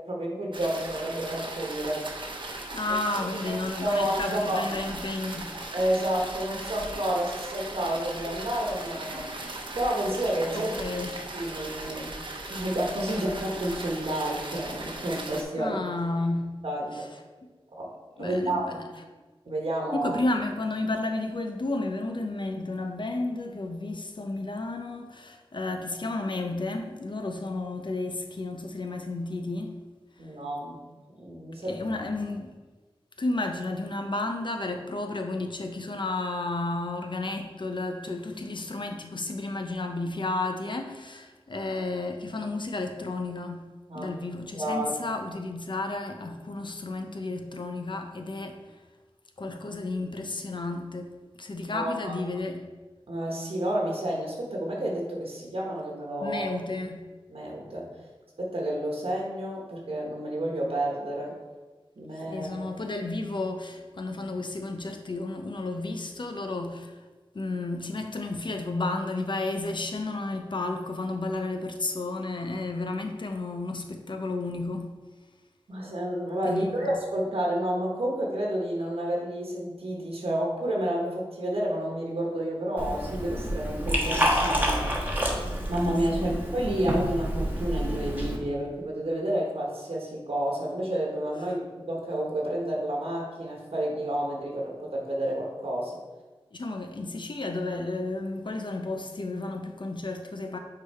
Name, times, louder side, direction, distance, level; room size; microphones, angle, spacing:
voice 1, 0.1-2.0 3.1-4.7 5.7-9.3 9.7-10.8 11.3-12.2 12.5-15.8 16.6-17.0 17.7-17.9 18.2-18.8 19.4-20.2 30.2-30.8 31.2-32.1 43.9-44.1 44.5-45.0 51.7-52.2 53.1-56.6 57.3-58.0 58.4-61.3 62.0-62.7 75.7-85.2 85.7-96.0, right 1 dB, 80° right, 1.2 m, -30 dB
sound 1, 0.5-15.4, right 2 dB, 55° right, 0.9 m, -38 dB
voice 2, 2.7-5.5 10.5-11.2 15.6-16.5 16.9-17.1 18.2-18.8 19.9-29.8 30.2-30.3 31.6-32.5 33.2-43.7 43.9-48.8 49.4-52.7 56.2-57.0 62.2-67.1 67.3-74.9 76.4-76.9 86.1-86.4 96.5-100.6, left 2 dB, 55° left, 0.7 m, -32 dB
Liquid, 82.8-88.4, equal, 20° right, 1.3 m, -28 dB
6.2 x 4.1 x 4.3 m
wide cardioid pair, 60°, 10 cm